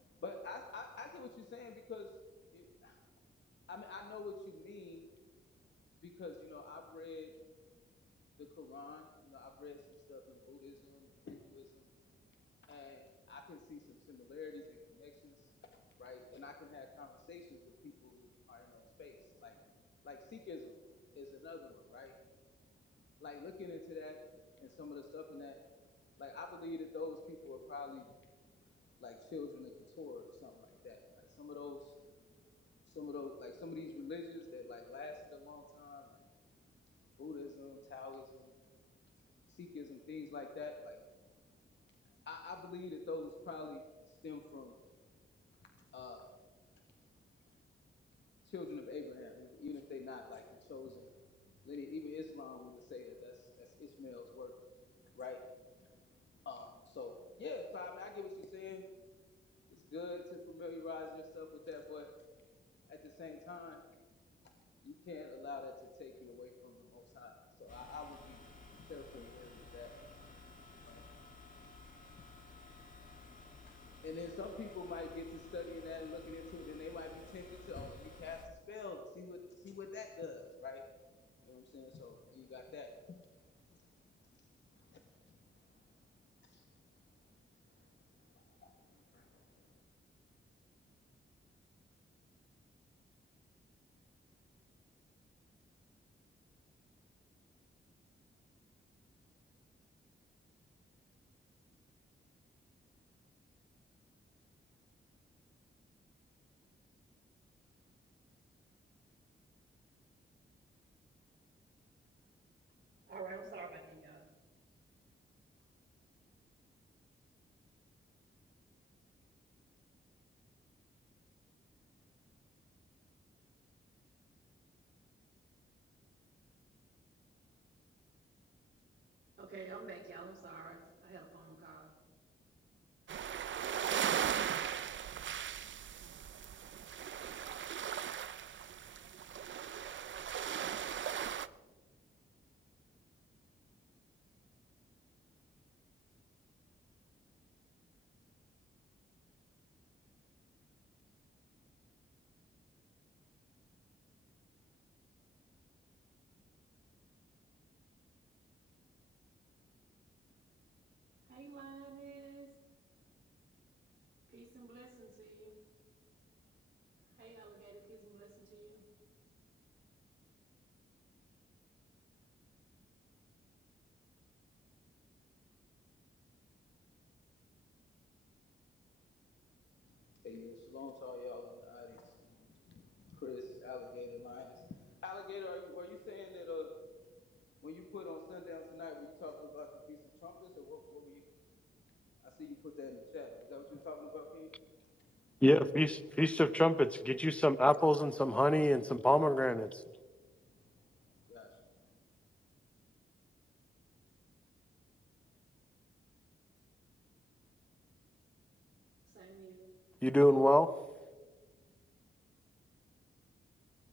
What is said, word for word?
But I, I, I get what you're saying because it, I mean I know what you mean because you know I've read the Quran, you know I've read some stuff in Buddhism, Hinduism, and I can see some similarities and connections, right? And I can have conversations with people who are in that space, like like Sikhism is another one, right? Like looking into that and some of the stuff in that, like I believe that those people are probably like children of the Torah or something like that. Like some of those, some of those, like some of these religions that like lasted a long time, like Buddhism, Taoism, Sikhism, things like that. Like I, I believe that those probably stem from uh, children of Abraham, even if they're not like the chosen lineage. Even Islam would say that that's that's Ishmael's work, right? Um, so yeah, I, mean, I get what you're saying. It's good to familiarize yourself with that, but at the same time, you can't allow that to take you away from the Most High. So I, I would be careful with that. And then some people might get to studying that and looking into it, and they might be tempted to, oh, you cast a spell, see what see what that does, right? You know what I'm saying? So you got that. All right, I'm sorry about that, y'all. Okay, I'm back, y'all. I'm sorry. I had a phone call. Hey, Lioness. Peace and blessing to you. Hey, Alligator. Peace and blessing to you. Hey, shalom to all y'all in the audience. Chris, Alligator, Lioness. Alligator, are you, were you saying that uh, when you put on Sundown Tonight, were you talking about the Feast of Trumpets, or what, what were you? I see you put that in the chat. Is that what you're talking about, King? Yeah, Feast, Feast of Trumpets. Get you some apples and some honey and some pomegranates. Gotcha. Same here. You doing well?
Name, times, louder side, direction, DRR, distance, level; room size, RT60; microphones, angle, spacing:
voice 1, 0.2-2.1 2.5-3.0 3.7-5.1 6.0-7.3 8.4-11.9 12.7-15.5 16.0-19.6 20.0-20.8 21.2-22.1 23.2-24.2 24.6-25.6 26.2-28.1 29.0-32.0 32.9-36.2 37.2-38.5 39.5-41.0 42.3-44.7 45.7-46.3 48.4-51.1 51.6-54.5 55.1-55.4 56.5-58.8 59.7-62.1 62.9-63.8 64.8-68.4 68.8-69.9 70.8-71.0 73.7-73.8 74.0-80.8 81.4-83.2 84.9-85.0 85.3-85.4 86.4-86.6 87.8-87.9 88.3-89.7 180.2-186.7 187.6-191.2 192.2-194.5 201.3-201.6, left 3 dB, 65° left, 4 dB, 1.6 m, -47 dB
sound 1, 67.7-78.5, left 3 dB, 40° left, 3.3 m, -55 dB
voice 2, 113.1-114.3 129.4-131.9 161.3-162.5 164.3-165.6 167.2-168.9 209.1-209.7, right 4 dB, 50° right, -4 dB, 3.7 m, -51 dB
sound 2, 133.1-141.5, right 9 dB, 70° right, 0.6 m, -38 dB
voice 3, 195.4-199.8 210.0-210.7, left 1 dB, 5° left, 13 dB, 1.0 m, -27 dB
22.5 x 17.5 x 3.7 m, 1.3 s
cardioid pair, 65°, 20 cm